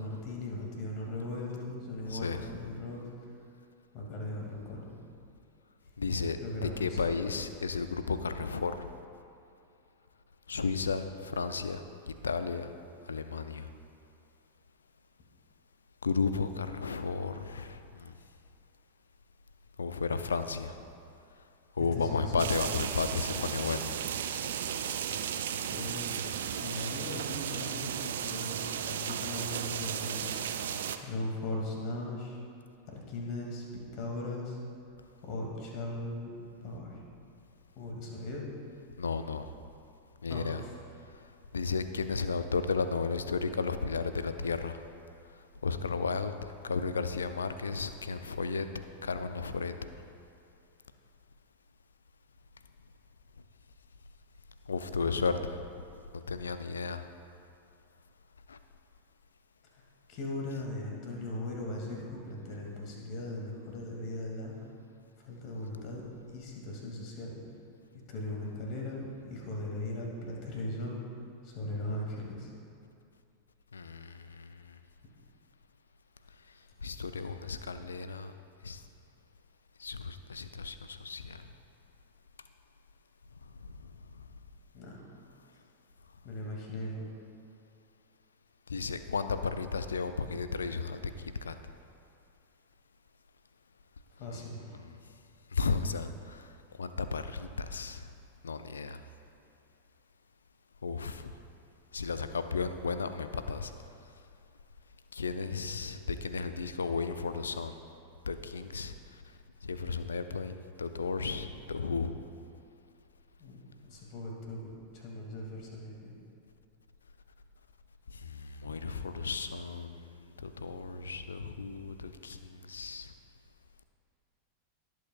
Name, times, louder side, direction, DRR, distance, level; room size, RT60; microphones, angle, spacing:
voice 1, 0.0-3.1 3.9-4.9 6.4-7.1 21.9-22.6 25.7-26.3 26.6-30.6 31.0-32.4 32.9-34.6 35.2-36.3 36.6-37.0 37.8-38.5 40.3-40.7 59.7-59.8 60.1-64.6 65.2-66.1 66.3-67.4 68.1-71.0 71.4-72.5 84.7-85.0 86.2-87.1 94.2-94.8 113.4-116.1, left 1 dB, 40° left, -1 dB, 2.1 m, -38 dB
voice 2, 2.1-2.6 6.0-8.9 10.5-12.7 13.1-13.7 16.0-18.1 19.8-20.8 21.8-23.9 39.0-39.5 40.2-40.6 41.5-44.8 45.6-46.3 46.6-48.7 49.0-49.9 54.7-55.7 56.1-57.1 58.5-58.6 73.7-74.8 76.8-78.3 78.6-78.8 79.8-81.5 83.6-83.7 84.1-84.2 88.7-91.5 94.3-95.0 95.5-96.5 96.8-98.1 98.4-99.0 100.8-101.3 101.9-103.7 105.1-107.8 108.3-108.9 109.6-112.3 118.1-123.1, left 4 dB, 70° left, 10 dB, 0.4 m, -34 dB
sound 1, 22.4-31.0, right 9 dB, 60° right, 0.5 m, -35 dB
17.5 x 8.2 x 2.3 m, 2.5 s
figure-of-eight pair, 90°, 0 cm